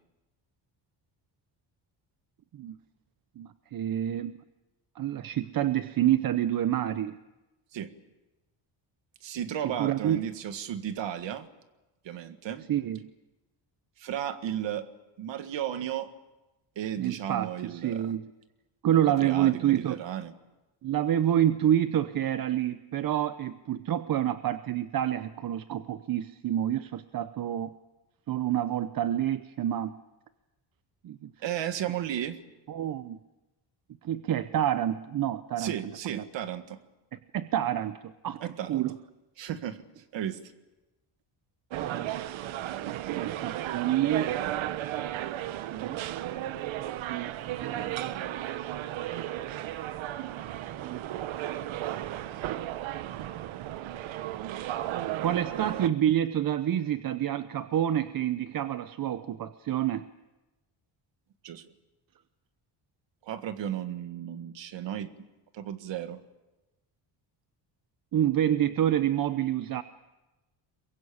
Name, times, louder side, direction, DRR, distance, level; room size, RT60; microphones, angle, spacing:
voice 1, 3.4-4.3 5.0-7.2 9.6-10.2 12.7-13.1 17.0-18.3 18.8-20.0 20.8-27.7 28.3-30.0 31.0-31.3 32.7-33.2 34.0-36.2 37.1-39.0 41.7-42.1 43.1-44.3 45.7-46.0 46.6-47.3 47.6-48.2 50.8-51.0 51.5-51.8 55.2-60.1 68.1-69.8, right 11 dB, 50° right, 12 dB, 0.8 m, -28 dB
voice 2, 9.2-11.5 12.0-12.7 14.0-14.9 15.2-16.1 16.7-18.1 19.1-20.3 31.4-32.4 35.6-36.8 38.4-38.8 39.4-39.8 40.1-40.4 61.4-61.7 63.2-65.3 65.5-66.2, right 10 dB, 70° right, 10 dB, 1.8 m, -34 dB
sound 1, 41.7-55.9, right 13 dB, 90° right, 1.0 m, -34 dB
23.5 x 22.0 x 8.7 m, 1.1 s
cardioid pair, 165°, 45 cm